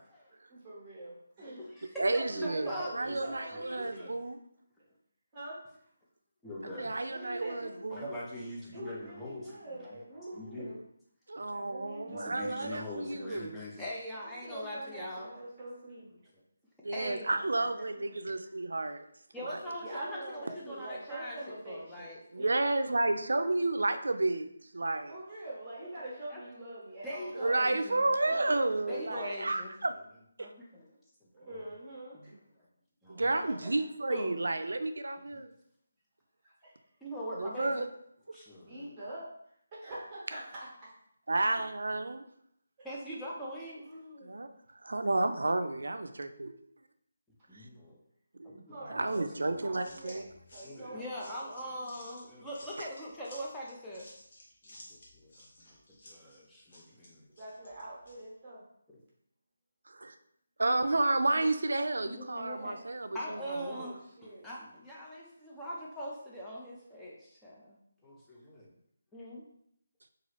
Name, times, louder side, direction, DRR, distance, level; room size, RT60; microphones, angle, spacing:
voice 1, 0.5-1.7 1.9-4.1 5.3-5.6 7.1-7.8 8.7-10.9 11.4-12.8 14.2-16.1 19.8-22.1 22.4-22.6 25.1-29.0 31.3-32.3 33.2-33.7 36.4-36.7 38.5-39.3 39.7-40.9 43.8-44.3 48.7-51.5 57.4-58.6 63.6-64.5, right 1 dB, 15° right, -6 dB, 0.8 m, -45 dB
voice 2, 1.4-3.6 4.0-4.1 6.4-7.3 7.9-9.8 10.3-10.8 12.1-15.3 16.1-16.2 16.9-18.0 19.3-22.2 26.3-26.4 27.0-28.1 28.9-29.7 30.4-30.9 31.2-31.6 32.1-32.3 33.0-33.3 34.1-34.3 35.3-35.4 37.0-37.9 38.3-38.8 42.8-44.1 47.5-48.0 48.4-48.7 49.1-49.7 50.6-54.1 54.7-54.8 55.1-55.3 55.6-57.3 61.7-62.8 63.1-64.0 64.4-67.8 68.0-68.7 69.1-69.4, equal, 5° left, -6 dB, 0.4 m, -42 dB
voice 3, 2.0-4.4 6.8-8.1 11.3-13.6 16.8-19.0 22.3-24.5 24.7-25.1 27.4-29.9 30.4-30.5 33.1-35.5 37.4-37.9 41.3-42.2 44.2-44.5 44.8-46.6 48.4-48.6 48.9-50.2 52.8-52.9 59.9-60.1 60.6-63.8, right 2 dB, 85° right, 8 dB, 0.3 m, -31 dB
sound 1, 49.1-58.2, left 1 dB, 40° left, 0.7 m, -55 dB
2.9 x 2.3 x 3.1 m, 0.72 s
figure-of-eight pair, 175°, 0 cm